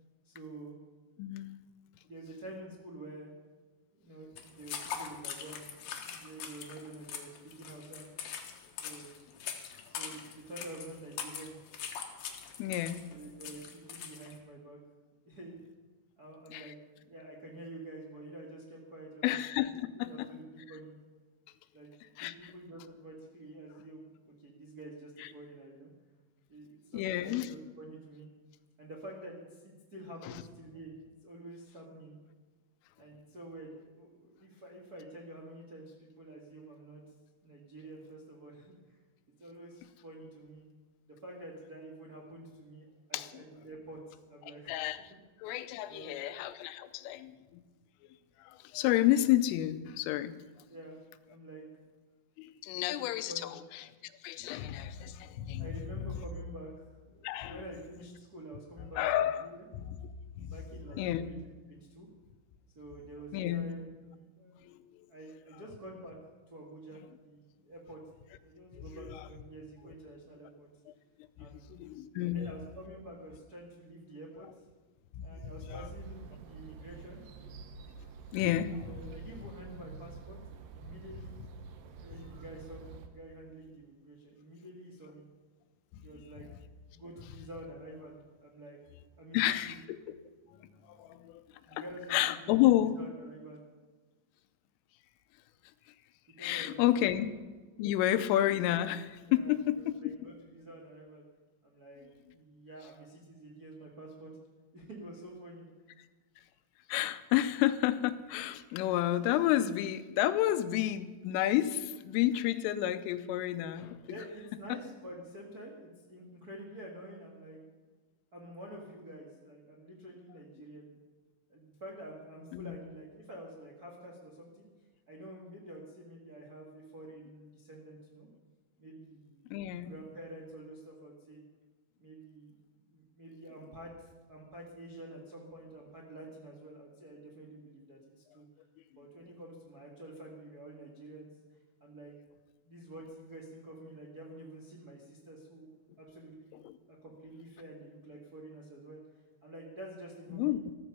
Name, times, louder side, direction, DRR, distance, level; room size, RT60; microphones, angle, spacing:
voice 1, 0.2-0.7 2.1-3.3 3.9-8.1 8.8-9.1 9.9-11.6 13.1-14.8 15.2-15.5 16.2-20.9 21.7-21.9 22.2-25.9 26.5-28.3 28.8-32.2 33.0-37.0 37.4-39.0 39.4-40.7 41.1-44.8 45.9-46.2 50.7-51.0 51.3-51.7 52.7-53.6 55.6-59.6 60.5-61.4 61.7-62.1 62.7-64.6 65.1-66.2 66.5-68.0 68.4-70.7 71.4-71.7 72.2-74.5 75.2-77.2 78.8-80.4 80.8-81.4 82.0-85.2 86.0-86.5 86.9-88.8 89.2-89.8 91.7-93.6 96.4-97.2 99.3-101.2 101.6-104.3 104.7-105.7 114.1-117.6 118.3-120.9 121.5-124.7 125.1-128.3 128.8-129.5 129.8-131.4 132.0-132.5 132.8-138.5 138.9-141.3 141.8-142.1 142.6-145.7 146.0-146.6 146.9-149.0 149.4-150.6, right 1 dB, 70° right, -1 dB, 0.9 m, -48 dB
voice 2, 1.2-1.6 12.6-13.1 16.5-16.7 19.2-20.3 22.2-22.5 25.2-25.3 26.9-27.5 30.2-30.3 43.1-43.3 44.7-45.0 45.4-47.6 48.4-50.4 52.4-53.5 54.2-55.7 57.2-57.6 59.0-59.5 59.9-60.0 60.4-60.6 61.0-61.3 63.3-63.7 64.6-65.1 68.8-69.2 71.4-72.5 75.1-75.9 78.3-78.9 85.9-86.0 89.3-90.0 90.5-91.4 91.7-91.8 92.1-93.0 96.4-97.3 97.8-100.1 106.9-114.0 122.5-122.8 129.5-129.9 146.6-146.7 150.3-150.7, left 13 dB, 90° left, 11 dB, 3.3 m, -31 dB
Walking on a wet surface, 4.4-14.4, left 8 dB, 65° left, 2.6 m, -42 dB
sound 1, 75.7-83.1, right 5 dB, 85° right, 1.9 m, -49 dB
14.5 x 14.5 x 5.5 m, 1.3 s
omnidirectional pair, 5.6 m